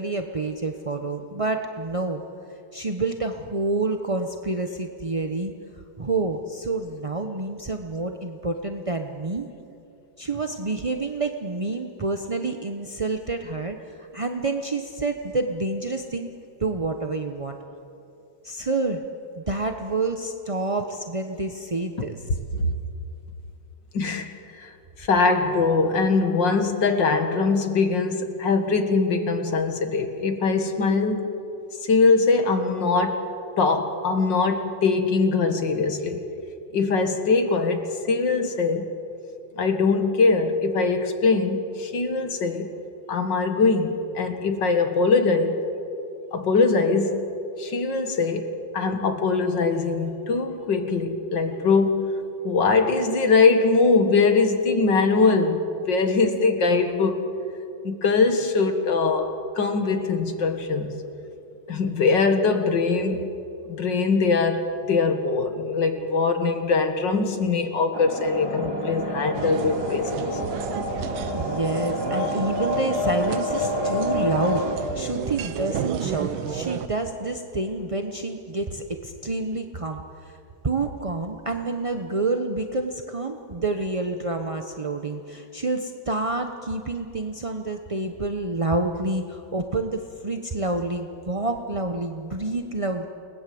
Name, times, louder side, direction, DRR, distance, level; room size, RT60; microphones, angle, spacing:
voice 1, 0.0-2.2 2.7-5.5 6.0-9.5 10.2-16.3 16.6-17.6 18.4-19.0 19.3-22.2 70.9-80.4 80.6-93.1, right 2 dB, 30° right, 5 dB, 0.6 m, -28 dB
voice 2, 23.9-24.3 24.5-24.7 25.0-31.3 31.8-33.3 33.6-36.3 36.7-38.9 39.6-42.7 43.1-45.6 46.3-47.2 47.6-52.2 52.4-57.3 57.8-60.9 61.7-63.3 63.7-70.3, left 4 dB, 65° left, 6 dB, 2.4 m, -22 dB
sound 1, 67.9-74.8, left 1 dB, 10° right, 3.3 m, -28 dB
sound 2, 69.3-76.9, right 8 dB, 80° right, 1.7 m, -32 dB
29.5 x 20.0 x 7.7 m, 2.7 s
omnidirectional pair, 2.1 m